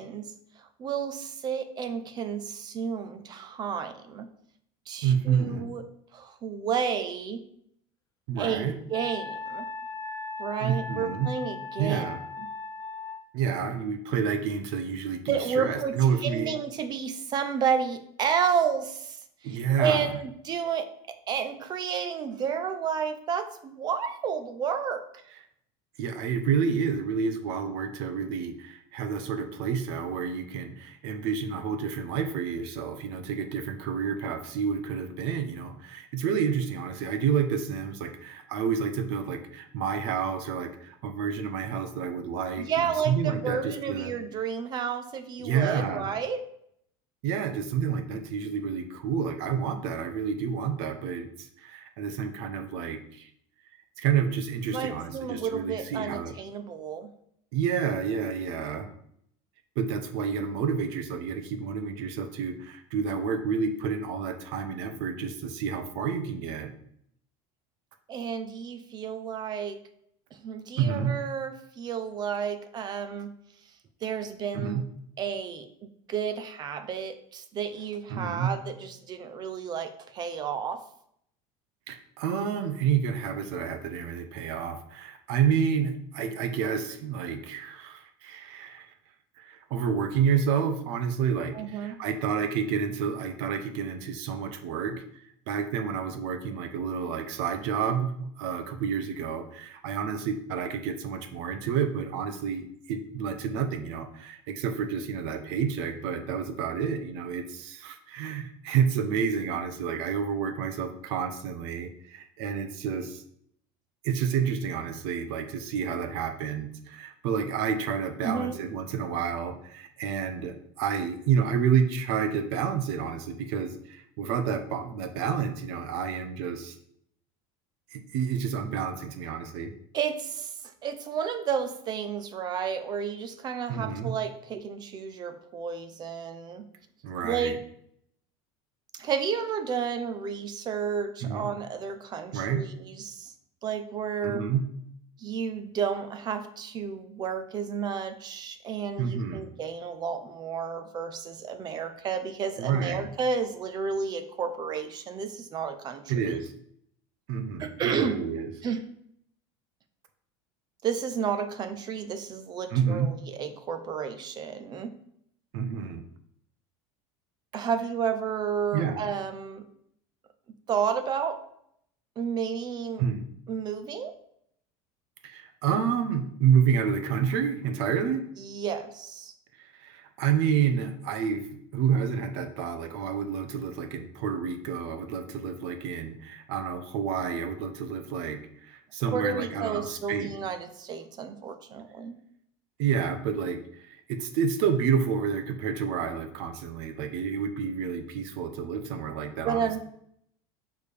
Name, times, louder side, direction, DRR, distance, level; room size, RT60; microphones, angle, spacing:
voice 1, 0.0-4.3 4.9-5.8 6.1-7.5 8.4-9.7 10.4-12.1 15.3-15.9 16.2-25.1 42.6-46.5 54.7-57.1 68.1-69.8 70.3-73.4 74.0-74.8 75.2-75.7 76.1-80.8 91.5-92.0 118.2-118.6 129.9-130.5 130.8-136.7 137.2-137.6 139.0-143.3 143.6-144.5 145.2-156.1 157.6-158.2 158.6-158.8 160.8-165.0 167.5-169.7 170.7-171.4 172.2-173.0 173.5-174.2 178.4-179.3 189.1-192.2 199.4-199.8, right 7 dB, 30° right, 9 dB, 0.6 m, -31 dB
voice 2, 5.0-5.7 8.3-8.8 10.6-11.3 11.8-12.2 13.3-16.5 19.4-20.2 26.0-44.1 45.4-46.1 47.2-53.3 54.0-56.3 57.5-58.9 59.8-66.7 70.8-71.2 74.5-74.9 78.1-78.5 81.9-88.9 89.4-95.0 95.5-113.2 114.0-126.8 127.9-129.7 133.7-134.1 137.0-137.6 141.2-141.5 142.3-142.6 144.2-144.7 149.0-149.4 152.6-153.1 156.1-156.5 157.3-158.5 162.7-163.1 165.5-166.0 168.7-169.0 173.0-173.3 175.2-178.2 179.6-190.3 192.8-199.8, right 7 dB, 75° right, 7 dB, 0.9 m, -29 dB
Wind instrument woodwind instrument, 8.9-13.2, left 3 dB, 25° left, 0.6 m, -38 dB
6.5 x 3.5 x 5.0 m, 0.69 s
cardioid pair, 155°, 14 cm